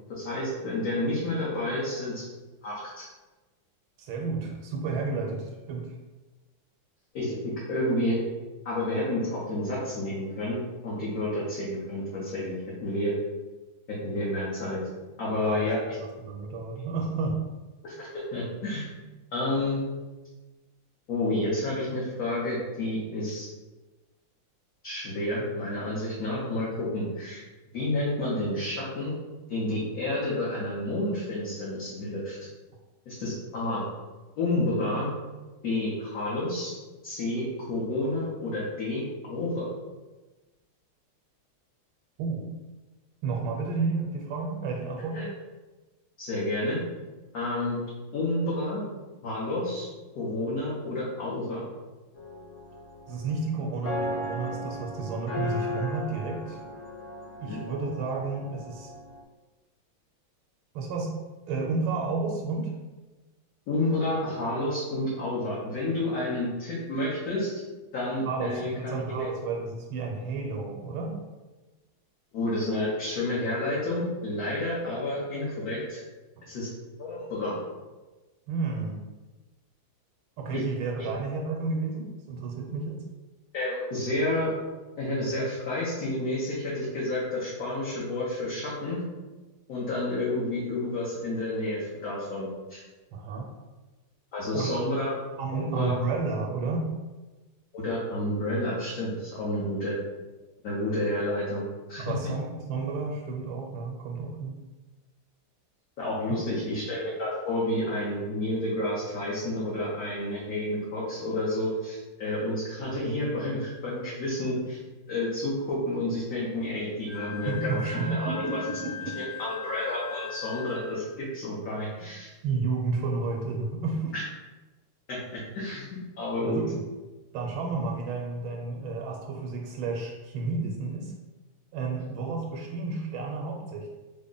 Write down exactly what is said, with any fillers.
Das heißt, wenn der nicht mehr dabei ist, sind es acht. Sehr gut, super hergeleitet, stimmt. Ich irgendwie, aber wir hätten jetzt auch den Satz nehmen können und die Wörter zählen können, tatsächlich. Hätten wir, hätten wir mehr Zeit. Aber Ja, ja, ich, das hat dann gedauert. ähm, oh, jetzt habe ich eine Frage, die ist schwer, meiner Ansicht nach. Mal gucken. Wie nennt man den Schatten, den die Erde bei einer Mondfinsternis wirft? Ist es A. Umbra, B. Halus, C. Corona oder D. Aura? Oh, nochmal bitte die, die Frage, äh, die Antwort. Sehr gerne. Ähm, Umbra, Halos, Corona oder Aura? Das ist nicht die Corona, die Corona ist das, was die Sonne um sich herum hat, direkt. Ich würde sagen, es ist, was war's? Äh, Umbra, Aus und? Umbra, Halos und Aura. Wenn du einen Tipp möchtest, dann Halos, äh, ich würde kann sagen ich dir. Halos, weil das ist wie ein Halo, oder? Oh, das ist eine schöne Herleitung. Leider aber inkorrekt. Es ist Umbra. Hm. Okay, Ich, wie wäre ich, deine Herleitung gewesen? Das interessiert mich jetzt. sehr, äh, sehr freistilmäßig hätte ich gesagt, das spanische Wort für Schatten und dann irgendwie irgendwas in der Nähe davon. Aha. Also Oder Sombra, um, Umbra Umbrella, oder? oder Umbrella, stimmt, ist auch eine gute, eine gute Herleitung. Aber Som Sombra stimmt auch, ja, kommt auch hin. Auch lustig, ich stelle mir gerade vor, wie ein Neil deGrasse Tyson oder ein Hayden Cox oder so äh, uns gerade hier beim, beim Quizzen äh, zugucken und sich denken, ey, die haben ja gar keine Ahnung, was ist denn hier Umbrella und Sombra, das gibt's so gar nicht. Die Jugend von heute. Aber gut. Also, dann schauen wir mal, wie dein, dein äh, Astrophysik-Chemiewissen ist. Ähm, woraus bestehen Sterne hauptsächlich?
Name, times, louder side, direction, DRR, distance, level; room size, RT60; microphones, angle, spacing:
voice 1, 0.1-2.2 2.6-3.0 7.1-8.2 8.6-12.6 12.8-13.1 14.0-14.8 15.2-15.8 17.8-18.9 19.3-19.8 21.1-23.5 24.8-27.4 27.7-29.1 29.5-32.3 33.1-33.9 34.4-35.1 35.6-36.7 37.0-39.7 45.1-45.3 46.2-46.8 47.3-47.8 48.1-48.8 49.2-49.9 50.2-51.6 57.5-57.6 63.7-67.5 67.9-69.3 72.3-76.0 76.5-76.7 77.0-77.6 80.5-80.6 81.0-81.1 83.5-84.5 85.0-89.0 89.7-92.8 94.3-95.1 95.5-96.0 97.7-100.0 100.6-101.6 101.9-102.0 106.0-114.8 115.1-118.6 119.2-122.3 124.1-124.2 125.1-126.6, left 1 dB, 60° left, -7 dB, 1.0 m, -30 dB
voice 2, 4.0-5.9 15.4-15.7 16.2-17.4 42.2-42.4 43.2-45.2 53.1-56.6 57.4-58.9 60.7-61.1 61.5-62.7 68.2-71.1 76.4-76.5 78.5-79.0 80.4-83.0 93.1-93.5 94.5-94.7 95.4-96.9 102.0-104.5 117.5-119.2 122.4-124.1 126.4-126.8 127.3-131.1 131.7-133.9, right 4 dB, 85° right, 0 dB, 1.4 m, -31 dB
sound 1, 52.2-59.2, left 1 dB, 90° left, 1.5 m, -37 dB
Wind instrument woodwind instrument, 117.1-120.9, left 5 dB, 50° right, 0.6 m, -39 dB
3.5 x 2.1 x 3.8 m, 1.2 s
omnidirectional pair, 2.3 m